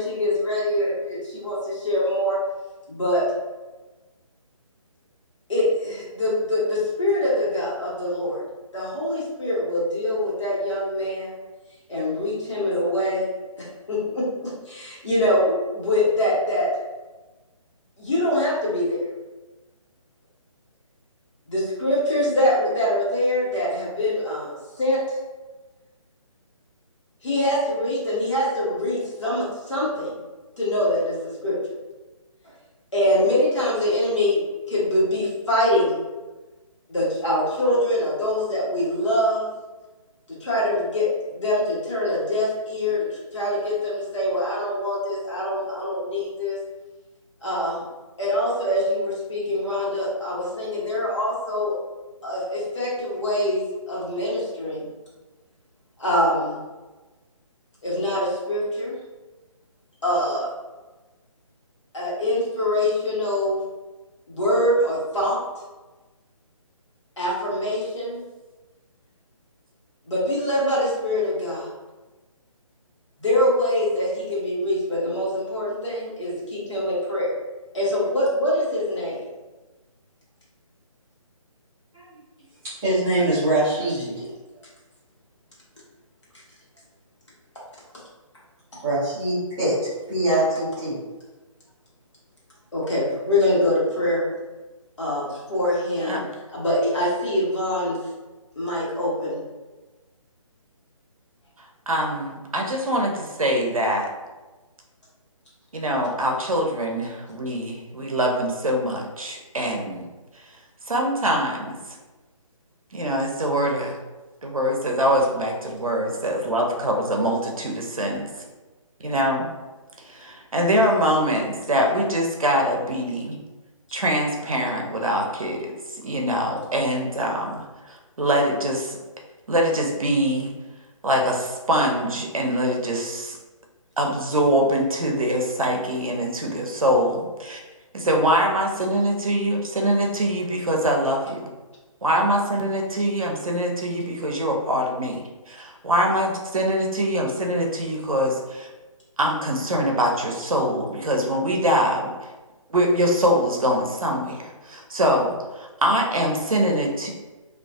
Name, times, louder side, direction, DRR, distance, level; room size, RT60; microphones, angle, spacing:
voice 1, 0.0-2.4 2.9-3.3 5.5-8.4 8.7-11.3 11.9-16.7 18.0-19.0 21.5-25.0 27.2-30.1 30.6-31.2 31.4-31.6 32.9-34.4 34.7-36.0 36.9-39.5 40.3-43.1 43.3-46.6 47.4-47.8 48.2-51.8 52.2-54.9 56.0-56.6 57.8-58.9 60.0-60.5 61.9-63.6 64.3-65.4 67.2-68.2 70.1-71.7 73.2-77.3 77.7-79.2 84.1-84.3 92.7-94.2 95.0-96.2 96.5-98.0 98.6-99.4, left 1 dB, 60° left, -6 dB, 1.1 m, -24 dB
voice 2, 82.8-84.1 88.8-89.7 90.1-91.0, right 1 dB, 10° right, -13 dB, 0.5 m, -23 dB
voice 3, 101.6-104.1 105.7-110.1 110.3-110.5 110.8-112.0 112.9-114.0 114.4-118.3 119.0-119.5 120.0-123.4 123.9-129.0 129.5-130.5 131.0-133.4 134.0-137.6 137.9-141.5 142.0-148.7 149.2-152.2 152.7-157.1, equal, 75° right, 1 dB, 0.6 m, -23 dB
2.4 x 2.3 x 2.3 m, 1.2 s
figure-of-eight pair, 145°, 18 cm